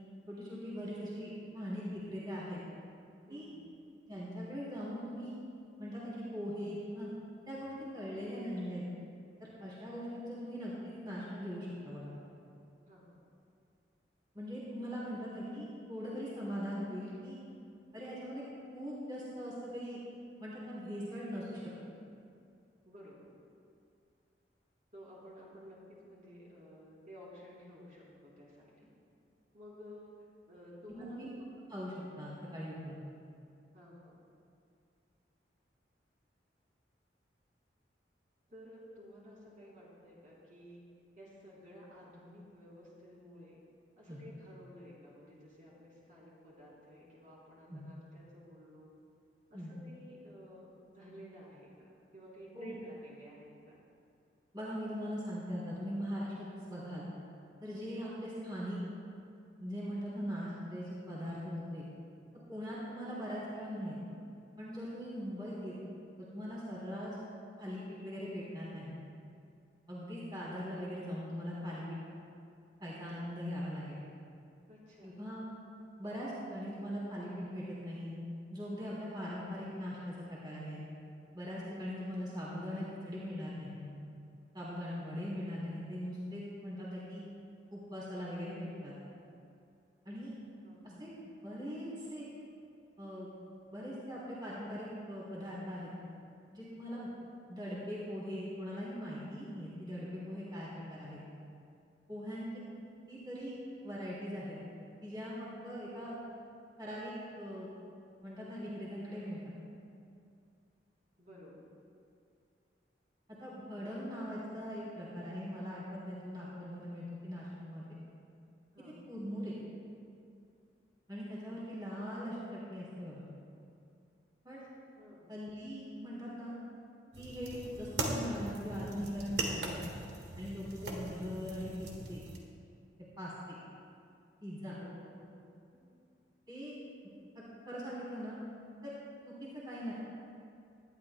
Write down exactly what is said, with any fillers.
छोटी-छोटी बरीच अशी पाहणी विक्रेते आहेत, की ज्यांच्याकडे जाऊन मी म्हणतात ना, की पोहे किंवा त्या गोष्टी तळलेल्या नाही आहेत. तर अशा गोष्टींचा तुम्ही नक्कीच नाश्ता घेऊ शकता बघा. हां. म्हणजे तुम्हाला म्हणतात ना, की थोडं तरी समाधान होईल, की अरे ह्याच्यामध्ये खूप जास्त असं काही म्हणतात ना, भेसळ नसू शकत. बरोबर. तो आपण आपण नक्कीच म्हणजे अ, ते ऑप्शन ठेवू शकतो त्यासाठी. मग अ, अ, किंवा तुम्हाला तुम्ही दूध खाऊ शकता सकाळी उठून. हां, हां. तर अ, तुम्हाला असं काही वाटतंय का, की या सगळ्या आधुनिक व्यवस्थेमुळे असं हं. काही हरवलंय का? म्हणजे जसे आपले स्थानिक पदार्थ आहे किंवा आपण आता हं. नाश्त्याचं बोललो. हं. असं काही अ, झालेलं आहे का? किंवा काही हो. ट्रेंड आलेले आहेत का? बघा मी तुम्हाला सांगते आता तुम्ही महाराष्ट्रातच बघाल, तर जे आपले स्थानिक जे म्हणतात ना, नाश्त्याचे पदार्थ होते, तर पुण्यात तुम्हाला बऱ्याच वेळा मिळेल. पण जर तुम्ही मुंबईत गेलात, तर तुम्हाला सर्रास थालीपीठ वगैरे भेटणार नाही. अगदीच दादरला वगैरे जाऊन तुम्हाला थालीपीठ खायचा आनंद घ्यावा लागेल. अच्छा. किंवा बऱ्याच ठिकाणी तुम्हाला थालीपीठ भेटत नाही, जो अगदी आपल्या पारंपरिक नाश्त्याचा प्रकार आहे. बऱ्याच ठिकाणी तुम्हाला साबुदाणा खिचडी मिळणार नाही. साबुदाणा वडे मिळणार नाही. ते नुसतेच म्हणतात ना, की उपवासाला वगैरे भेटतात. आणि हां, हां. असे बरेचसे अ, बरेचसे आपले पारंपरिक अ, पदार्थ आहेत, जे तुम्हाला दडपे पोहे कोणालाही माहितीही नाहीये, की दडपे पोहे काय प्रकार आहेत. पोह्यांचे कितीतरी व्हरायटीज आहेत, की ज्या फक्त एका ठराविक अ, म्हणतात ना, विक्रेत्यांकडे मिळतात. बरोबर. आता भडंग नावाचा एक प्रकार आहे. मला आठवत नाही तो नागपूरमध्ये मिळतो की नाशिकमध्ये. तिथे हां. कुरमुरे आणि त्याच्यावरती लाल अशी चटणी असते बघा. पण हां. हल्ली म्हणतात ना, की हे जसं-जसं आधुनिक आधुनिकीकरण झालंय आणि लोकं ते बर्गर आणि पिझ्झे, ते पास्ते, पिझ्झा हो. ते ख खरं सांगितलं ना, तर चुकीचं काही नाही.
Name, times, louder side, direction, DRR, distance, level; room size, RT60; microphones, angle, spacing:
voice 1, 0.3-2.6 3.3-3.5 4.1-5.4 5.8-7.1 7.5-8.8 9.4-12.1 14.3-17.4 17.9-18.4 18.7-20.0 20.4-21.6 30.9-31.3 31.7-33.0 44.1-44.2 47.7-47.8 49.5-49.7 52.5-52.7 54.5-57.0 57.6-58.8 59.6-61.8 62.5-64.0 64.6-65.7 66.3-67.2 67.6-68.9 69.9-72.0 72.8-74.0 75.0-75.4 76.0-78.1 78.5-80.8 81.3-83.9 84.5-87.2 87.7-88.9 90.0-90.3 91.0-91.1 91.4-92.3 93.0-93.3 93.7-95.9 96.5-97.1 97.5-101.2 102.1-102.5 103.1-103.6 103.8-104.6 105.0-106.2 106.8-107.7 108.2-109.5 113.4-118.0 119.1-119.5 121.1-123.3 124.4-124.6 125.3-126.5 127.1-129.8 130.4-132.2 133.2-133.6 134.4-134.8 136.5-136.7 137.3-138.4 138.8-138.9 139.2-139.3 139.7-139.9, equal, 25° right, -8 dB, 3.1 m, -41 dB
voice 2, 3.3-3.6 12.9-13.2 22.9-23.3 24.9-28.9 29.5-30.1 30.5-31.2 33.7-34.3 38.5-40.8 41.2-43.6 44.0-48.9 49.5-53.8 74.7-75.2 90.1-90.2 90.6-91.0 111.2-111.7 118.7-118.9 124.4-125.3 134.6-135.4 135.7-136.0, equal, 45° right, -6 dB, 3.7 m, -54 dB
sound 1, 127.1-132.4, right 2 dB, 65° right, 1.7 m, -40 dB
25.0 x 11.5 x 2.2 m, 2.4 s
head